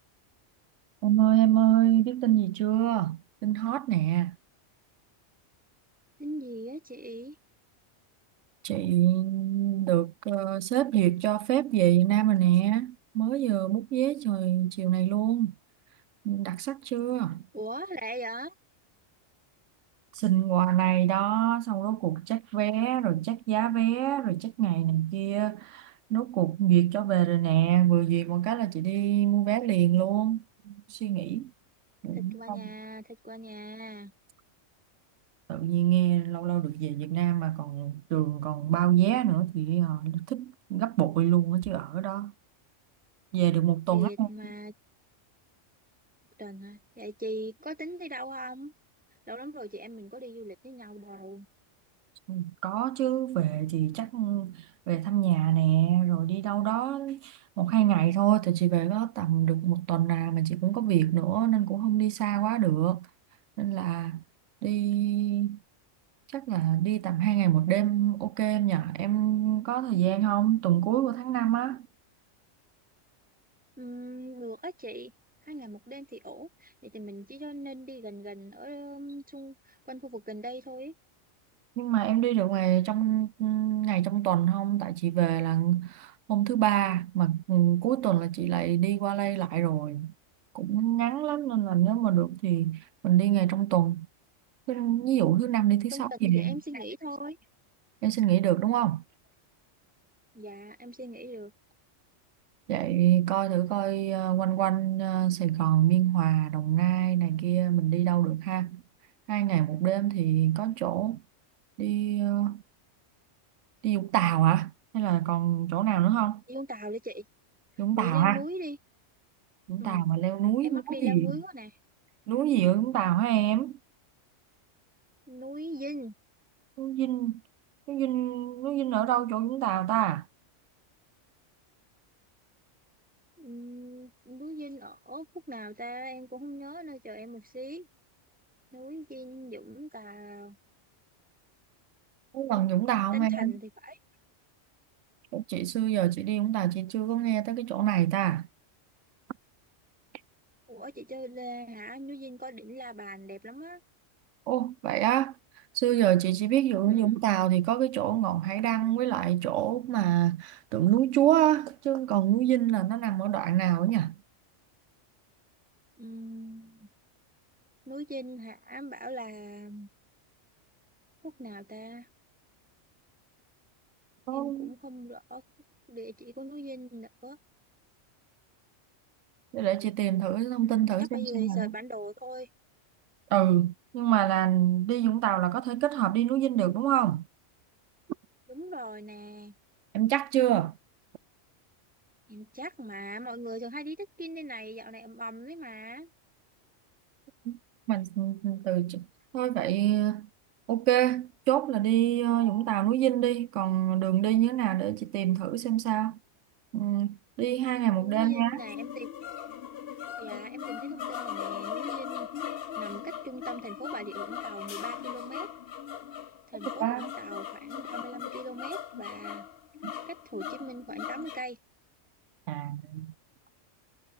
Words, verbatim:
Em ơi em ơi biết tin gì chưa? Tin hot nè. Tin gì á chị? Chị được ờ, sếp duyệt cho phép về Việt Nam rồi nè. Mới vừa bút vé trời chiều này luôn. Đặc sắc chưa? Ủa lẹ vậy? Xin quà này đó. Xong rốt cuộc check vé. Rồi check giá vé. Rồi check ngày này kia. Rốt cuộc duyệt cho về rồi nè. Vừa duyệt một cái là chị đi mua vé liền luôn. Suy nghĩ được Thích quá không? nha, thích quá nha. Tự nhiên nghe lâu lâu được về Việt Nam mà còn trường còn bao vé nữa thì ờ, thích gấp bội luôn á chứ ở đó về được một tuần á. Thiệt mà Trần à. Vậy chị có tính đi đâu không? Lâu lắm rồi chị em mình có đi du lịch với nhau đâu. Có chứ, về thì chắc về thăm nhà nè, rồi đi đâu đó một hai ngày thôi, tại chị về có tầm được một tuần nào mà chị cũng có việc nữa nên cũng không đi xa quá được, nên là đi chắc là đi tầm hai ngày một đêm, ok em nhờ. Em có thời gian không, tuần cuối của tháng năm á? Ừm, được á chị. Hai ngày một đêm thì ổn. Vậy thì mình chỉ cho nên đi gần gần ở um, xung quanh khu vực gần đây thôi. Nhưng mà em đi được ngày trong ngày trong tuần không? Tại chị về là hôm thứ ba mà ừ, cuối tuần là chị lại đi qua đây lại rồi. Cũng ngắn lắm nên là nếu mà được thì mình đi ngày trong tuần. Ví ví dụ thứ năm đi thứ Trong sáu tuần gì thì nè. em suy nghĩ thôi. Em xin nghỉ được đúng không? Dạ em suy nghĩ được. Vậy coi thử coi ờ, quanh quanh ờ, Sài Gòn, Biên Hòa, Đồng Nai này kia mình đi đâu được ha. Hai ngày một đêm thì có chỗ đi ờ, đi Vũng Tàu hả? Hay là còn chỗ nào nữa không? Đi Vũng Tàu đi chị. Vũng Đi Tàu leo ha. núi đi. Vũng Ừ. Tàu mà leo núi, Em núi mắc đi leo gì? núi quá nè. Núi gì ở Vũng Tàu hả em? Núi Dinh. Núi Dinh. Núi Dinh. Núi Dinh ở đâu chỗ Vũng Tàu ta? Ừm, núi Dinh ở khúc nào ta, em cũng không nhớ nữa, chờ em một xí. Núi Dinh Vũng Tàu, Có gần Vũng Tàu không Tân em? Thành thì phải. Chị xưa giờ chị đi Vũng Tàu chị chưa có nghe tới cái chỗ này ta. Ủa chị chơi lê hả? Núi Dinh có đỉnh La Bàn đẹp lắm á. Ồ vậy á. Xưa giờ chị chỉ biết Vũng Ừ. Vũng Tàu thì có cái chỗ ngọn Hải Đăng với lại chỗ mà tượng núi Chúa á. Chứ còn núi Dinh là nó nằm ở đoạn nào ấy nhỉ? Ừm, núi Dinh hả, em bảo là khúc nào ta, Có. em cũng không rõ địa chỉ của núi Dinh nữa. Để để chị tìm thử thông tin thử Chắc xem phải xem về là nó. search bản đồ thôi. Ừ, nhưng mà là đi Vũng Tàu là có thể kết hợp đi núi Dinh được đúng không? Đúng rồi nè. Em chắc chưa? Em chắc mà, mọi người thường hay đi trekking đây này, dạo này ầm ầm đấy mà. Mình từ thôi vậy, ok, chốt là đi ờ, Vũng Tàu núi Dinh đi, còn đường đi như thế nào để chị tìm thử xem sao. Ừ, đi hai ngày một Núi đêm nhé. Dinh này em tìm Dạ, em tìm thấy thông tin rồi nè. Núi Dinh nằm cách trung tâm thành phố Bà Rịa Vũng Tàu mười ba ki lô mét, thành phố Vũng Tàu khoảng ba mươi lăm ki lô mét và cách Hồ Chí Minh khoảng tám mươi cây. À,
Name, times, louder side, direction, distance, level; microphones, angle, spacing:
voice 1, 1.0-4.4 8.6-15.5 16.2-17.4 20.2-31.5 32.0-32.7 35.5-42.3 43.3-44.3 52.3-54.6 54.9-63.1 63.6-64.2 64.6-65.6 66.3-71.8 81.8-90.1 90.5-94.1 94.7-96.6 98.0-99.0 102.7-108.8 109.3-111.2 111.8-112.6 113.8-116.4 117.8-118.4 119.7-121.4 122.3-123.8 126.8-127.4 127.9-130.2 142.3-143.5 145.3-148.5 154.5-155.3 155.7-164.1 174.3-174.7 179.5-181.7 183.3-187.2 189.9-190.7 197.5-197.6 197.9-199.1 199.3-200.3 200.7-206.2 206.7-208.6 216.8-217.1 219.8-219.9 222.5-223.1, right 13 dB, 90° right, 0.9 m, -26 dB
voice 2, 6.2-7.4 17.5-18.5 32.1-34.1 43.9-44.7 46.4-48.7 49.3-51.5 73.8-75.1 75.4-80.9 95.9-97.4 100.3-101.5 116.5-117.3 118.0-118.8 119.8-120.1 120.6-121.7 125.3-126.1 133.4-137.9 138.7-140.6 143.1-144.0 150.7-153.8 156.9-157.1 166.0-166.9 167.9-169.9 171.2-172.1 174.3-175.4 175.9-177.4 181.0-182.5 188.5-189.5 192.3-196.1 208.0-209.1 210.2-215.5 216.5-219.5 220.1-221.6, right 1 dB, 5° right, 2.5 m, -40 dB
sound 1, 208.6-221.4, left 10 dB, 60° left, 0.8 m, -39 dB
omnidirectional pair, 1.2 m